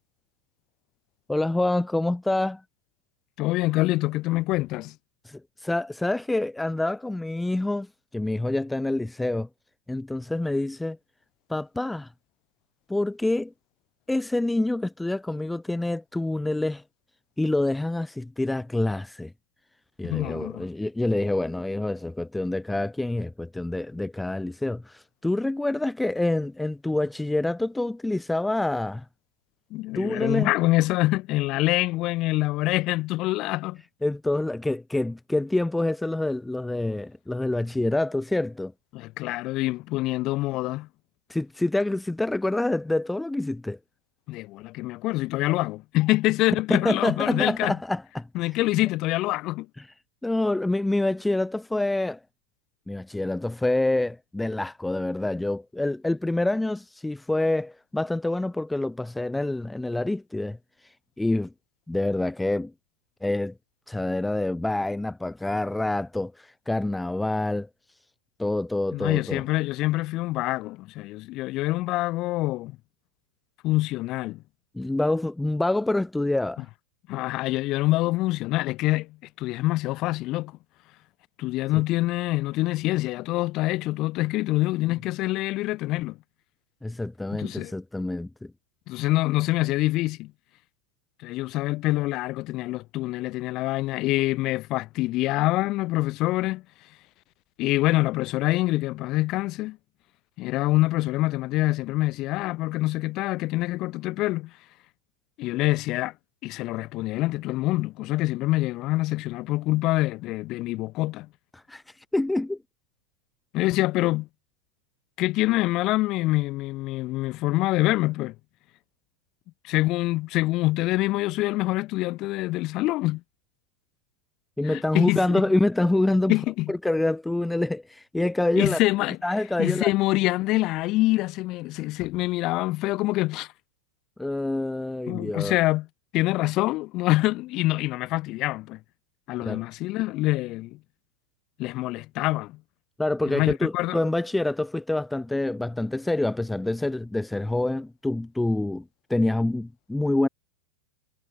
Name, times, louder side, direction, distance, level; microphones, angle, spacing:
voice 1, 1.3-2.6 5.2-7.9 8.1-9.5 9.9-11.0 11.5-12.1 12.9-13.5 14.1-16.8 17.4-19.3 20.0-29.0 30.0-30.5 34.0-38.7 41.3-43.8 46.7-48.3 49.8-49.9 50.2-52.2 52.9-60.6 61.2-61.5 61.9-62.7 63.2-63.5 63.9-67.7 68.4-69.5 74.7-76.7 81.7-81.8 86.8-88.5 111.5-111.8 112.1-112.6 124.6-126.3 126.7-128.8 129.2-129.9 134.2-135.6 139.4-139.6 143.0-148.8 149.1-150.3, left 2 dB, 5° left, 1.2 m, -26 dB
voice 2, 3.4-4.9 20.0-20.6 29.7-33.8 38.9-40.9 44.3-47.7 48.3-49.7 68.9-72.8 73.6-74.4 77.1-80.5 81.4-86.2 87.3-87.7 88.9-90.3 91.2-96.6 97.6-99.8 100.4-104.5 105.4-106.1 106.4-111.3 113.5-114.3 115.2-118.3 119.6-123.2 124.6-125.4 126.3-126.7 128.6-129.2 129.6-133.5 135.1-135.9 136.1-138.8 139.3-140.8 141.6-142.6 143.3-144.0, left 18 dB, 40° left, 2.1 m, -25 dB
figure-of-eight pair, 90°, 0 cm